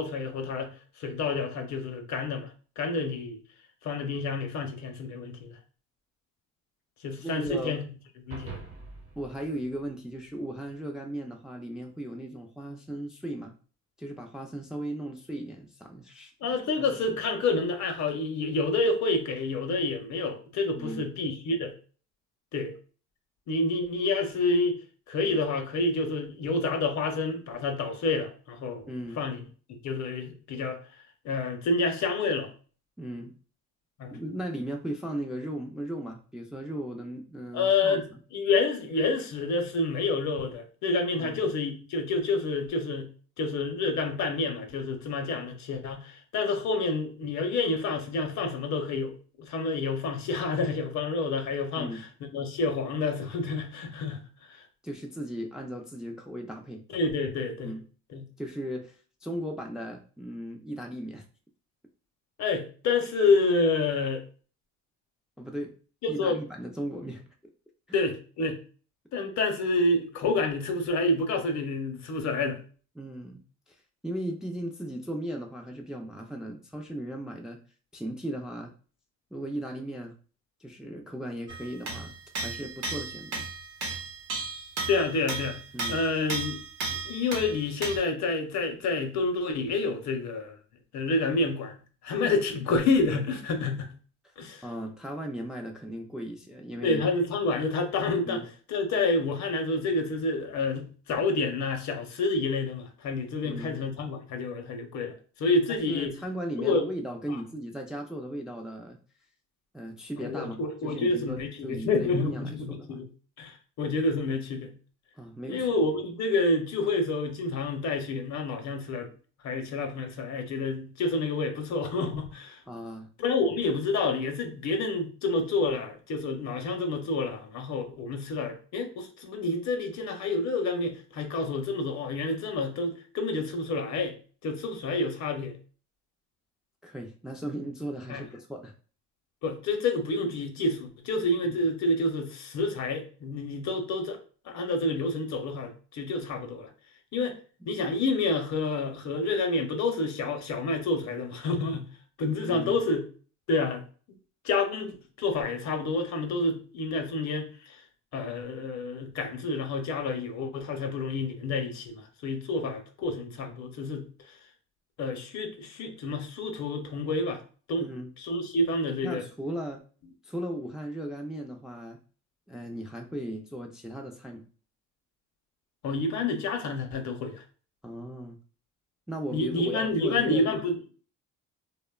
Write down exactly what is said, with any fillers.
成以后，它水倒掉，它就是干的嘛，干的你放在冰箱里放几天是没问题的，就是三四天就没问题了。我还有一个问题，就是武汉热干面的话，里面会有那种花生碎吗？就是把花生稍微弄碎一点撒。啊，这个是看个人的爱好，有的会给，有的也没有，这个不是必须的。嗯、对，你你你要是可以的话，可以就是油炸的花生把它捣碎了，然后放里，嗯、就是比较呃增加香味了。嗯。那里面会放那个肉肉吗？比如说肉的，嗯、呃，原原始的是没有肉的，热干面它就是就就就是就是就是热干拌面嘛，就是芝麻酱的切汤。但是后面你要愿意放，实际上放什么都可以有，他们有放虾的，有放肉的，还有放那个蟹黄的什么的。就是自己按照自己的口味搭配。对对对对对，就是中国版的嗯意大利面。哎，但是，哦不对，意大利版的中国面。对对，但但是口感你吃不出来，也不告诉你你吃不出来的。嗯，因为毕竟自己做面的话还是比较麻烦的，超市里面买的平替的话，如果意大利面就是口感也可以的话，还是不错的选择。对啊对啊对啊，嗯、呃，因为你现在在在在多伦多也有这个热干面馆。还卖的挺贵的。啊，它外面卖的肯定贵一些，因为对它是餐馆，就它当当在在武汉来说，这个只是呃早点呐、啊、小吃一类的嘛。它你这边开成餐馆，它就它就贵了。所以自己餐馆里面的味道跟你自己在家做的味道的呃区别大吗？我我觉得是没区别。我觉得是没区别。啊，没。因为我们这个聚会的时候经常带去，那老乡吃了。还有其他朋友吃，哎，觉得就是那个味不错啊。当然我们也不知道，也是别人这么做了，就是老乡这么做了，然后我们吃了，哎，我说怎么你这里竟然还有热干面？他还告诉我这么多，哦，原来这么都根本就吃不出来，就吃不出来有差别。可以，那说明你做的还是不错的。不，这这个不用技技术，就是因为这这个就是食材，你你都都这按照这个流程走的话，就就差不多了。因为你想意面和和热干面不都是小小麦做出来的吗？本质上都是对啊，加工做法也差不多，他们都是应该中间呃擀制，然后加了油，它才不容易粘在一起嘛。所以做法过程差不多，只是呃虚虚怎么殊途同归吧，东东西方的这个。那除了除了武汉热干面的话，呃，你还会做其他的菜吗？哦，一般的家常菜他都会的。哦，那我你你一般你一般你一般不，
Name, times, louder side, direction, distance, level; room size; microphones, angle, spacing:
voice 1, 0.0-2.5 2.8-3.4 3.8-5.6 7.0-7.8 8.3-8.6 16.4-21.7 22.5-22.7 23.5-24.8 25.1-28.9 29.1-29.4 29.7-30.8 31.2-32.5 34.0-34.2 37.5-43.1 43.4-51.9 52.3-54.2 54.5-54.6 56.9-57.7 58.1-58.2 62.4-64.2 66.0-66.4 67.9-68.6 69.1-72.6 84.9-85.6 85.9-86.6 86.9-90.6 90.9-91.7 92.0-93.9 94.4-94.6 96.8-98.4 98.7-106.1 106.6-106.9 107.3-107.4 110.2-113.1 113.4-114.7 115.5-119.1 119.4-122.6 123.2-134.1 134.4-135.6 138.1-138.2 139.4-144.2 144.5-146.7 147.1-147.4 147.6-151.9 152.2-153.0 153.5-153.8 154.4-157.8 158.1-164.3 165.0-167.4 167.7-167.9 168.2-169.2 175.8-177.4 179.3-180.9, left 3 dB, 65° left, 0.6 m, -28 dB
voice 2, 7.2-7.8 9.2-13.5 14.0-16.3 16.8-17.0 20.8-21.1 28.9-29.2 33.0-33.3 34.1-38.0 41.1-41.4 51.8-52.0 54.8-56.8 57.6-57.8 58.4-61.2 65.4-65.7 66.1-67.2 73.0-73.4 74.0-77.6 77.9-78.7 79.3-80.1 80.6-83.4 85.7-86.0 94.6-97.0 98.2-98.5 103.4-103.8 105.9-109.0 109.7-113.0 115.2-115.8 122.7-123.1 136.8-138.7 141.4-141.6 152.5-152.8 167.8-168.1 169.0-169.8 170.2-172.0 172.5-174.4 177.8-178.4 179.1-180.5, right 1 dB, ahead, 0.3 m, -37 dB
sound 1, 8.3-10.8, right 4 dB, 45° right, 0.9 m, -45 dB
sound 2, 81.5-88.0, right 3 dB, 90° right, 0.8 m, -35 dB
2.8 x 2.1 x 2.2 m
cardioid pair, 90°, 30 cm